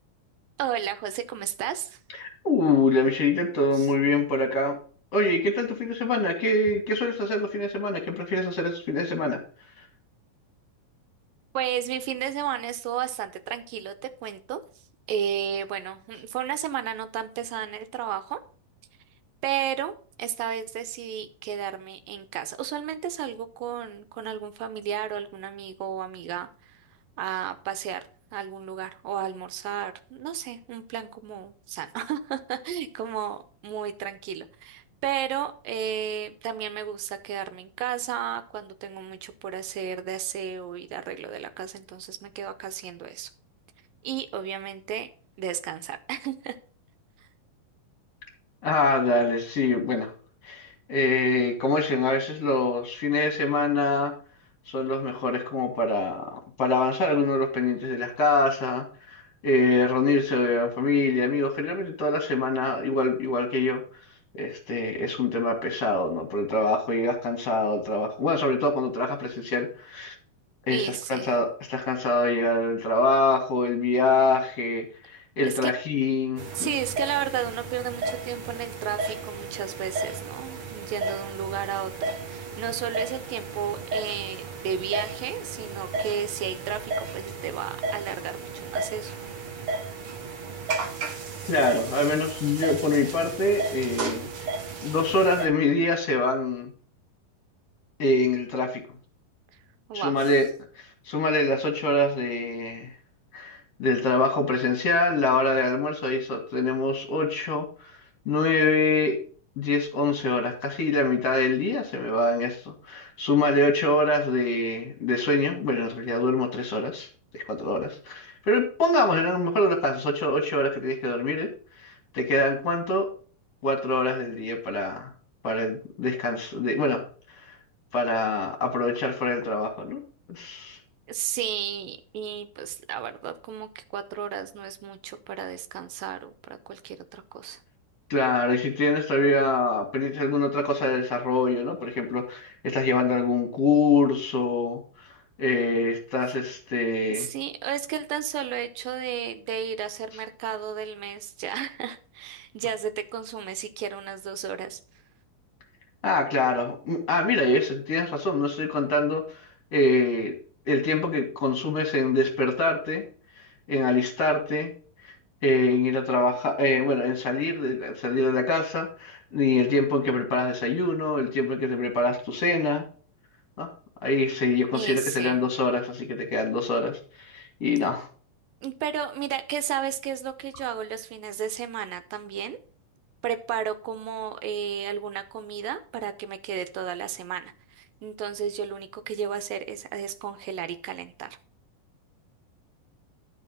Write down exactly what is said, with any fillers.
Hola José, ¿cómo estás? Uh, la Michelita, todo muy bien por acá. Oye, ¿y qué tal tu fin de semana? ¿Qué, qué sueles hacer los fines de semana? ¿Qué prefieres hacer esos fines de semana? Pues mi fin de semana estuvo bastante tranquilo, te cuento. Eh, bueno, fue una semana no tan pesada en el trabajo, pero esta vez decidí quedarme en casa. Usualmente salgo con, con algún familiar o algún amigo o amiga a pasear a algún lugar o a almorzar, no sé, un plan como sano, como muy tranquilo. Pero eh, también me gusta quedarme en casa cuando tengo mucho por hacer de aseo y de arreglo de la casa, entonces me quedo acá haciendo eso. Y obviamente descansar. Ah, dale, sí, bueno. Eh, como dicen, a veces los fines de semana son los mejores como para, para avanzar algunos de los pendientes de las casas, eh, reunirse en familia, amigos. Generalmente toda la semana, igual, igual que yo, este, es un tema pesado, ¿no? Por el trabajo, llegas cansado, trabajo. Bueno, sobre todo cuando trabajas presencial. Y Estás sí, cansado, estás cansado de llegar al trabajo, el viaje, el es que trajín. sí, es que la verdad uno pierde mucho tiempo en el tráfico muchas veces, ¿no? Yendo de un lugar a otro. No solo es el tiempo eh, de viaje, sino que si hay tráfico, pues se te va a alargar mucho más eso. Claro, al menos yo por mi parte, eh, dos horas de mi día se van eh, en el tráfico. Wow. Súmale, súmale las ocho horas de, del trabajo presencial, la hora de almuerzo, ahí so- tenemos ocho, nueve, diez, once horas. Casi la mitad del día se me va en esto. Súmale ocho horas de, de sueño. Bueno, en realidad duermo tres horas, tres, cuatro horas. Pero pongamos, en el mejor de los casos, ocho, ocho horas que tienes que dormir, ¿eh? Te quedan ¿cuánto? Cuatro horas del día para, para descansar, bueno, para aprovechar fuera del trabajo, ¿no? Sí, y pues la verdad como que cuatro horas no es mucho para descansar o para cualquier otra cosa. Claro, y si tienes todavía pendiente alguna otra cosa de desarrollo, ¿no? Por ejemplo, estás llevando algún curso, eh, estás este. Sí, es que el tan solo hecho de, de ir a hacer mercado del mes ya, ya se te consume siquiera unas dos horas. Ah, claro. Mm, Ah, mira, y eso, tienes razón, no estoy contando eh, el tiempo que consumes en despertarte, en alistarte, en ir a trabajar, eh, bueno, en salir de, salir de la casa, ni el tiempo en que preparas desayuno, el tiempo en que te preparas tu cena. ¿No? Ahí sí, yo Y considero que serían sí. dos horas, así que te quedan dos horas. Y no. Pero mira, ¿qué sabes qué es lo que yo hago los fines de semana también? Preparo como eh, alguna comida para que me quede toda la semana. Entonces yo lo único que llevo a hacer es a descongelar y calentar.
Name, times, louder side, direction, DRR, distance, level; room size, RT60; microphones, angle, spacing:
voice 1, 0.6-2.0 3.8-3.9 11.5-13.9 14.2-14.6 15.1-18.4 19.4-26.8 27.2-43.3 44.0-45.1 45.4-46.6 70.7-71.3 75.6-75.7 76.6-89.2 99.9-100.3 131.1-137.6 147.1-154.8 174.7-175.4 178.6-182.6 183.2-191.4, right 9 dB, 85° right, 11 dB, 2.5 m, -33 dB
voice 2, 2.2-4.8 5.1-9.4 48.6-50.1 50.4-54.1 54.7-63.8 64.3-70.1 70.7-76.7 91.4-94.3 94.8-96.7 98.0-98.8 99.9-100.5 100.8-102.9 103.3-107.9 108.3-109.2 109.6-117.1 117.3-121.5 121.8-123.1 123.6-125.1 125.4-127.0 127.9-130.0 130.3-130.8 138.1-144.8 145.4-147.3 156.0-159.4 159.7-160.3 160.7-163.0 163.7-164.7 165.4-172.8 173.6-173.7 174.0-178.1, left 2 dB, 50° left, 5 dB, 2.5 m, -25 dB
sound 1, 76.4-95.5, right 3 dB, 50° right, 2.0 m, -34 dB
11.0 x 5.5 x 5.6 m, 0.41 s
omnidirectional pair, 4.0 m